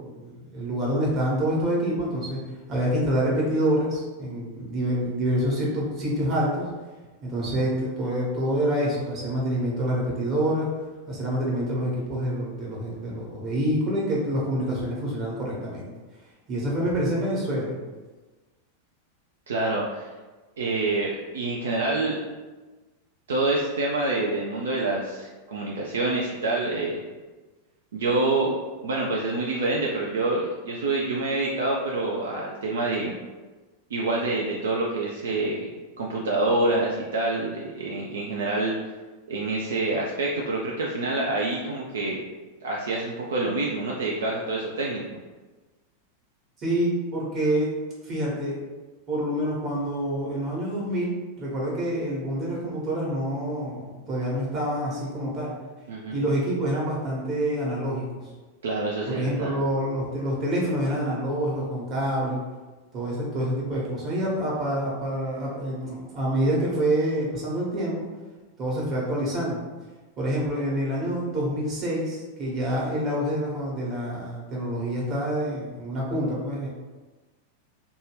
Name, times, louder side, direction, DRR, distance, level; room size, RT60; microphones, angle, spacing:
voice 1, 0.0-2.4 2.7-6.7 7.2-10.7 11.1-15.9 16.5-17.7 46.6-47.7 48.0-48.5 49.1-55.5 56.1-58.0 59.1-62.4 62.9-68.1 68.6-69.6 70.2-76.7, right 1 dB, 30° right, -5 dB, 1.1 m, -27 dB
voice 2, 19.5-20.1 20.6-22.2 23.3-27.0 27.9-28.5 28.8-33.2 33.9-38.7 39.3-42.2 42.6-45.0 55.9-56.2 58.6-59.5, right 2 dB, 65° right, -3 dB, 0.4 m, -27 dB
2.6 x 2.3 x 3.2 m, 1.3 s
figure-of-eight pair, 90°, 0 cm